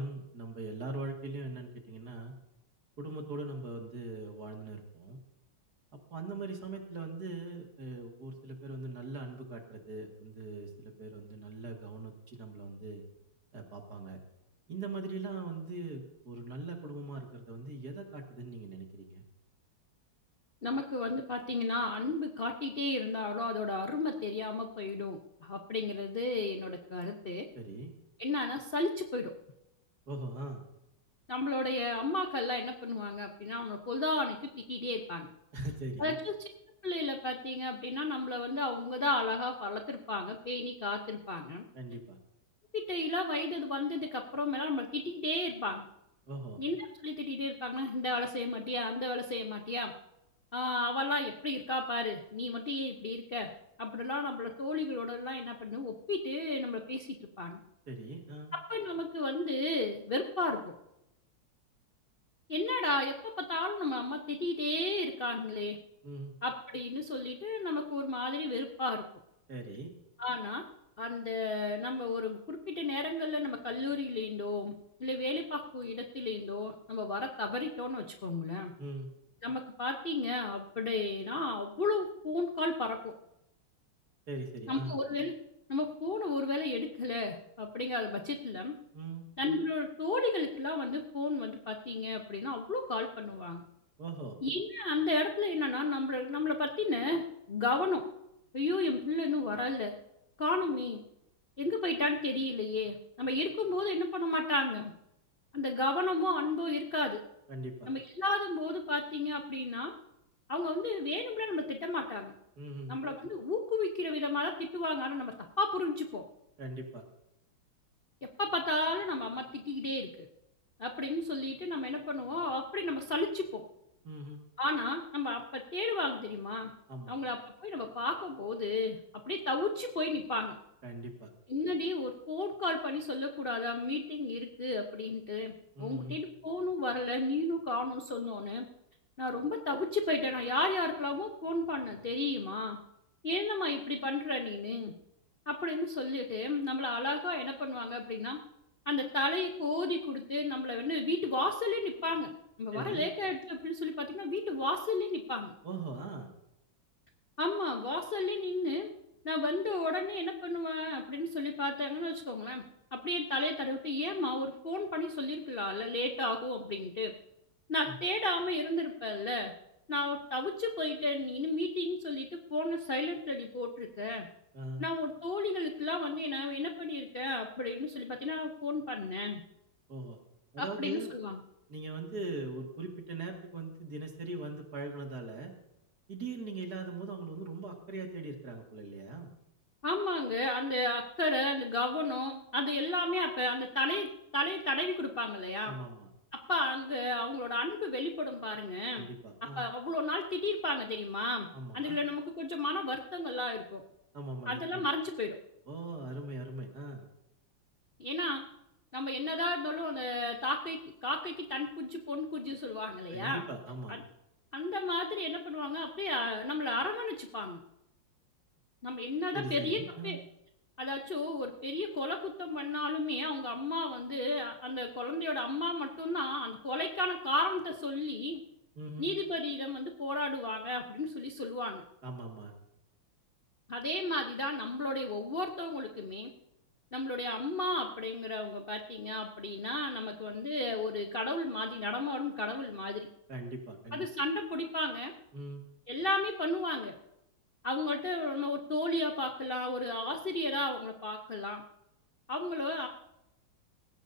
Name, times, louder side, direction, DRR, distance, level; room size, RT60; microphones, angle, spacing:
voice 1, 0.0-2.3 3.0-5.2 6.1-13.0 13.5-14.2 14.7-19.2 27.5-27.9 30.1-30.6 35.5-36.2 41.7-42.2 46.3-46.6 57.9-58.5 66.0-66.3 69.5-69.9 78.8-79.1 84.3-85.0 88.9-89.2 94.0-94.4 107.5-107.9 112.6-112.9 116.6-117.0 124.0-124.4 126.9-127.2 130.8-131.3 135.8-136.2 152.7-153.1 155.6-156.3 174.5-174.8 179.9-180.2 180.5-181.1 181.7-185.5 186.1-189.3 195.7-196.1 198.9-199.6 201.5-202.0 204.1-204.8 205.7-207.1 213.1-214.0 219.3-220.2 228.8-229.1 232.0-232.5 243.3-244.1 245.3-245.6, right 2 dB, 50° right, 2 dB, 2.5 m, -41 dB
voice 2, 20.6-27.5 28.2-29.3 31.3-35.3 36.0-36.5 36.8-41.7 42.7-45.9 46.6-49.9 50.5-53.5 53.8-57.6 58.5-60.7 62.5-65.8 66.4-69.0 70.2-70.7 71.0-74.7 75.0-78.7 79.4-83.1 84.7-85.3 85.7-88.8 89.4-93.6 94.4-98.1 98.5-100.0 100.4-101.0 101.6-104.9 105.5-107.2 107.9-109.9 110.5-112.3 112.9-116.2 118.2-120.3 120.8-123.7 124.6-126.7 127.1-129.0 129.3-130.6 131.5-138.7 139.2-142.8 143.2-144.9 145.5-148.4 148.9-152.3 152.6-155.5 157.4-158.9 159.2-162.6 162.9-167.2 167.7-169.5 169.9-174.3 174.8-179.4 180.6-181.4 189.8-195.8 196.3-199.1 199.4-203.8 204.5-205.4 208.0-208.4 208.9-213.4 213.9-214.0 214.5-217.6 218.8-220.2 220.8-228.4 229.0-231.8 233.7-236.3 236.9-243.1 243.9-245.1 245.9-247.0 247.6-251.6 252.3-252.9, left 2 dB, 50° left, 4 dB, 0.7 m, -33 dB
19.0 x 16.5 x 2.7 m, 0.86 s
omnidirectional pair, 2.2 m